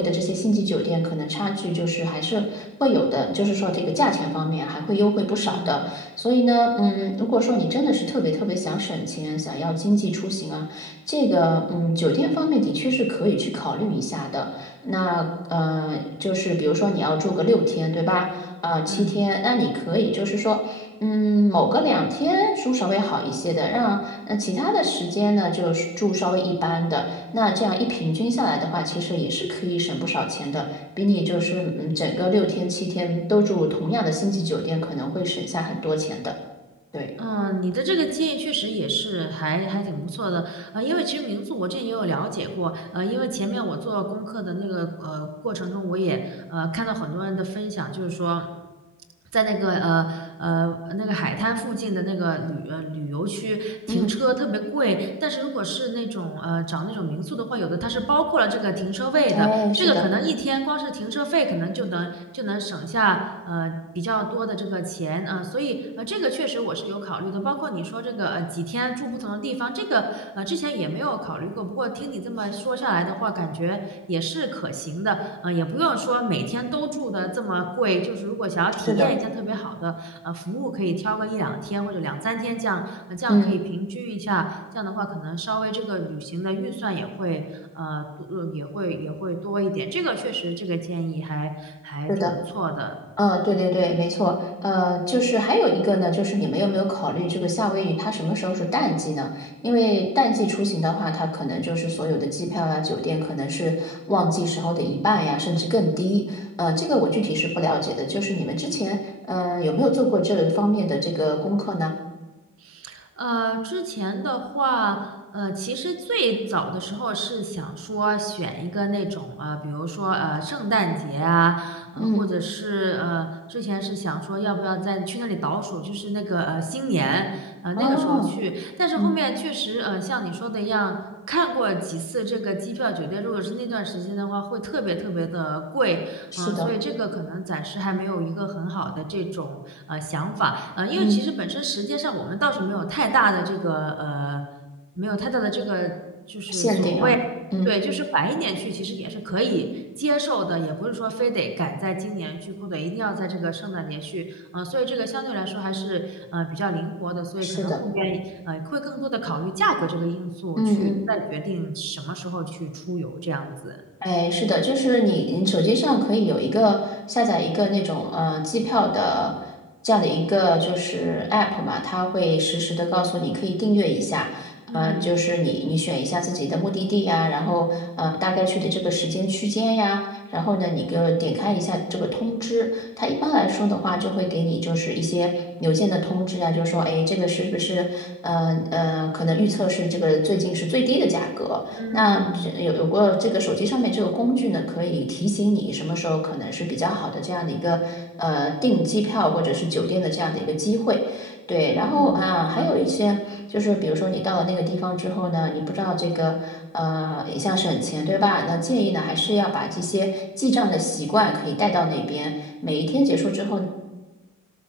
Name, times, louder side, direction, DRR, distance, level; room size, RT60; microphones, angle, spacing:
voice 1, 0.0-36.3 36.9-37.1 53.9-54.1 59.3-60.0 78.9-79.1 83.3-83.5 92.1-92.3 93.2-111.9 122.0-122.2 127.8-128.3 129.0-129.1 136.3-136.7 141.0-141.2 146.5-147.1 147.5-147.7 157.4-157.8 160.6-161.0 164.0-169.5 169.8-213.6, equal, 15° left, 2 dB, 2.4 m, -23 dB
voice 2, 5.3-5.9 18.9-19.2 37.2-48.5 49.3-63.2 63.4-87.4 87.7-92.9 112.6-131.0 131.3-144.4 145.0-145.9 146.3-147.2 147.6-163.7 174.7-175.1 191.8-192.5 201.6-202.2 202.5-202.7, right 3 dB, 70° right, 7 dB, 1.7 m, -26 dB
18.0 x 12.5 x 5.9 m, 1.1 s
head